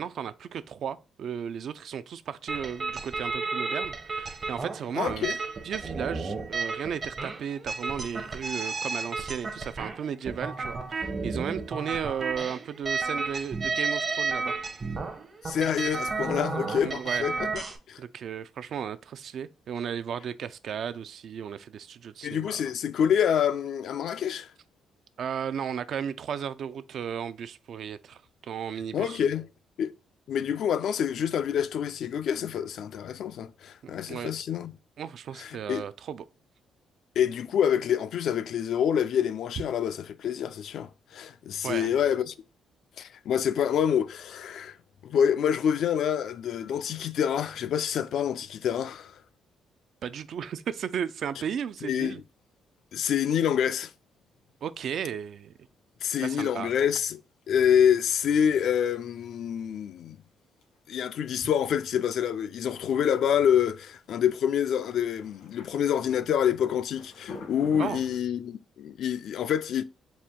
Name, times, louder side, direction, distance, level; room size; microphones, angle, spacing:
voice 1, 0.0-5.3 5.6-14.5 16.8-17.2 18.0-22.6 25.2-29.2 33.8-34.4 35.0-36.2 39.6-39.7 41.6-41.9 50.0-52.2 54.6-55.6 56.2-56.8 61.4-61.5 67.8-68.0, right 8 dB, 65° right, 0.3 m, -35 dB
sound 1, 2.5-17.8, right 4 dB, 40° right, 0.7 m, -33 dB
voice 2, 5.0-5.4 15.4-18.0 22.2-24.5 28.9-29.5 29.8-29.9 30.3-34.7 35.4-35.8 37.2-42.3 43.0-44.8 45.0-49.2 51.8-52.1 52.9-53.9 56.0-57.2 57.5-60.2 60.9-69.8, left 8 dB, 70° left, 0.3 m, -27 dB
sound 2, 52.1-68.2, left 4 dB, 90° left, 1.5 m, -52 dB
4.2 x 2.5 x 3.6 m
cardioid pair, 90°, 0 cm